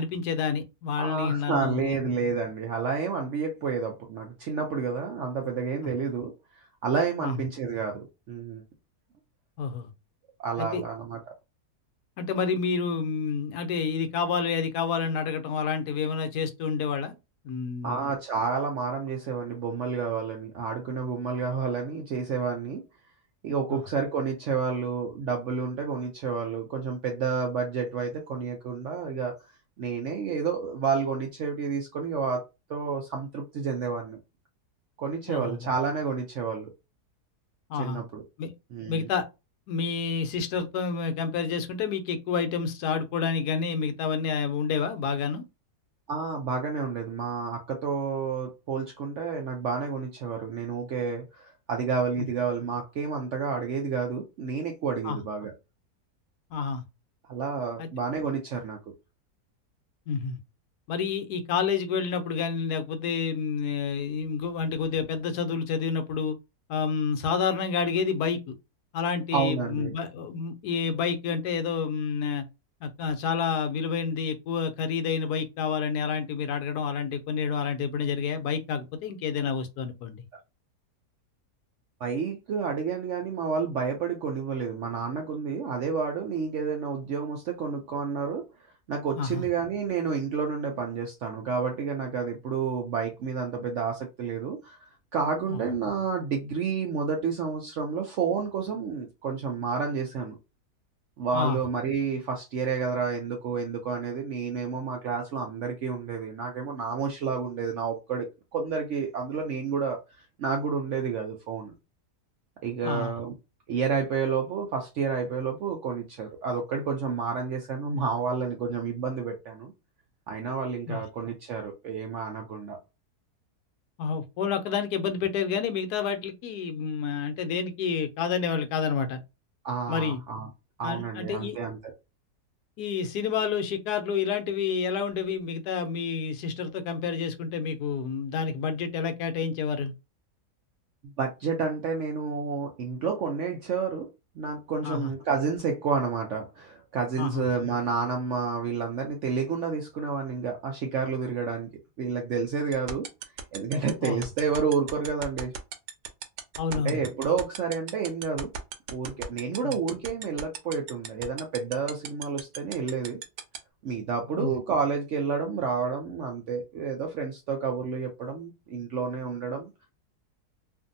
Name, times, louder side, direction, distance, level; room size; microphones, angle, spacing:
voice 1, 0.0-2.0 7.2-7.4 9.6-9.9 10.6-10.8 12.2-17.1 17.4-18.0 23.7-23.8 35.3-35.7 37.7-38.0 38.4-38.5 38.9-39.3 39.7-45.4 52.2-52.3 55.0-55.2 56.5-56.8 57.8-57.9 60.1-60.4 60.9-66.3 66.7-68.4 68.9-72.4 72.8-80.2 89.2-89.4 95.5-95.6 101.3-101.6 112.8-113.1 120.9-121.0 124.0-129.2 129.9-130.2 130.8-131.6 132.8-139.9 144.8-145.1 147.2-147.4 154.0-154.3 156.6-157.0 159.6-159.7 164.4-164.6, left 6 dB, 75° left, 1.1 m, -29 dB
voice 2, 0.9-8.6 10.4-11.2 17.8-22.8 23.4-29.3 29.8-32.4 32.7-34.2 35.0-36.7 37.7-38.2 38.7-39.1 46.1-55.5 57.3-58.8 69.3-69.9 82.0-100.4 101.2-110.0 110.4-111.7 112.6-113.3 113.7-119.7 120.3-122.8 129.6-130.5 130.8-131.9 141.2-144.1 144.4-151.7 152.0-153.1 153.5-155.5 156.7-158.5 158.9-163.2 163.8-169.7, right 5 dB, 70° right, 0.7 m, -30 dB
sound 1, 152.7-163.6, right 8 dB, 85° right, 1.2 m, -35 dB
2.6 x 2.6 x 2.5 m
omnidirectional pair, 1.7 m